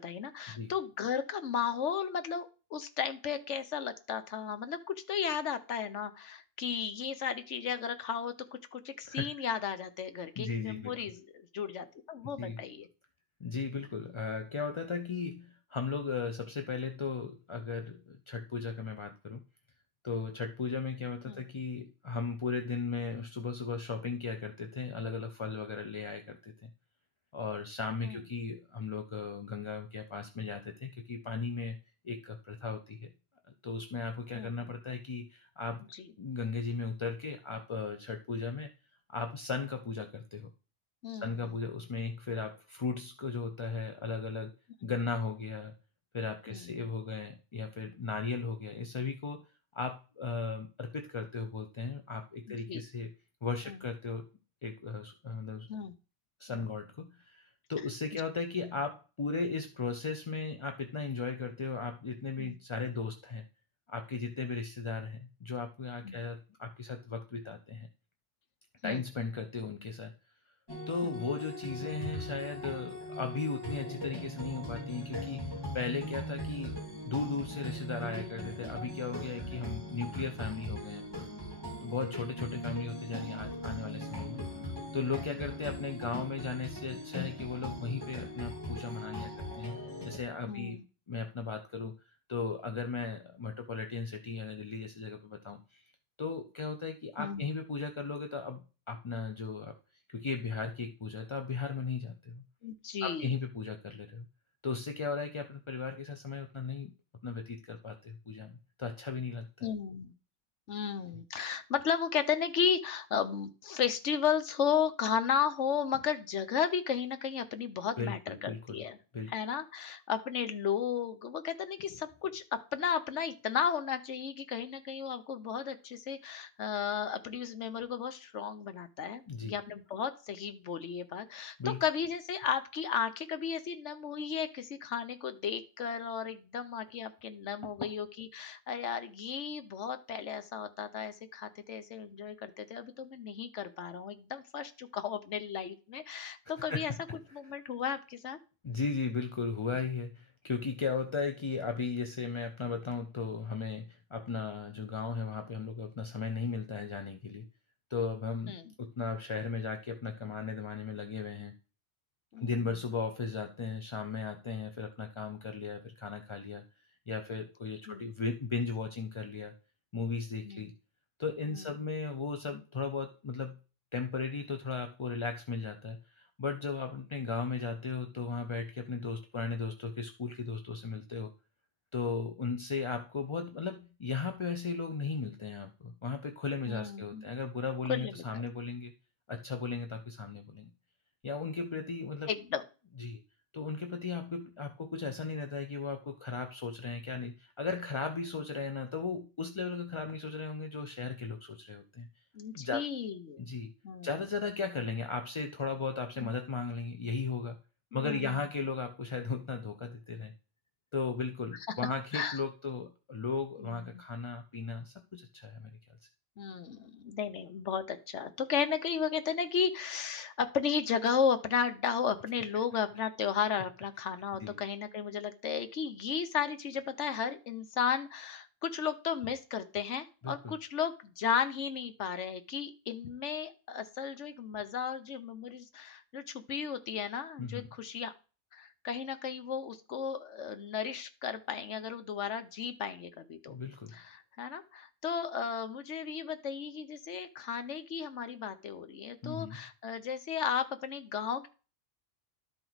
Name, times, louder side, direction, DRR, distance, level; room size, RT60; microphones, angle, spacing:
voice 1, 0.0-8.3 8.7-11.2 11.5-12.9 21.3-21.4 28.0-28.2 34.3-34.7 41.0-41.3 44.8-44.9 46.5-46.7 52.5-52.8 53.7-53.8 55.7-55.9 56.5-56.7 58.1-58.2 62.4-62.6 66.0-66.2 68.8-69.0 71.0-71.2 82.5-82.6 90.5-90.8 97.2-97.5 102.6-103.3 109.6-110.1 110.7-119.0 119.3-146.9 147.3-148.4 158.5-158.6 162.3-162.6 167.9-168.0 170.5-170.7 171.5-171.7 186.7-187.2 187.9-188.4 192.3-192.6 202.3-203.4 203.8-204.1 206.2-206.3 207.9-208.5 211.7-211.8 212.1-212.4 213.6-213.8 216.4-238.1 238.5-243.6 243.9-251.5, left 7 dB, 90° left, 11 dB, 1.2 m, -34 dB
voice 2, 9.1-9.5 10.4-10.9 12.4-12.6 13.4-19.4 20.0-26.7 27.3-31.8 32.0-33.1 33.6-35.9 36.2-38.7 39.1-40.5 41.1-44.5 44.8-45.7 46.1-49.5 49.7-53.1 53.4-54.3 54.6-55.7 56.4-63.4 63.9-67.9 68.8-70.1 70.9-76.8 77.0-81.3 81.8-84.4 84.9-89.7 90.0-90.8 91.1-91.9 92.3-95.8 96.2-99.7 100.1-102.4 103.0-104.3 104.6-106.9 107.2-109.7 118.0-118.8 119.1-119.3 129.3-129.6 131.6-131.8 146.7-146.8 148.6-157.5 157.9-158.5 158.8-161.5 162.4-166.6 167.1-169.5 169.9-170.7 171.2-173.6 173.9-181.3 181.9-188.9 189.3-190.7 191.2-192.3 193.0-193.2 193.5-202.1 202.5-202.8 203.4-203.7 204.0-207.6 207.9-210.3 210.9-215.8 224.4-224.5 230.2-230.5 237.4-237.7 243.5-243.9 249.2-249.6, left 5 dB, 40° left, 6 dB, 0.4 m, -36 dB
sound 1, 70.7-90.2, left 1 dB, 20° left, 2.7 m, -40 dB
12.0 x 4.5 x 4.0 m, 0.34 s
omnidirectional pair, 1.2 m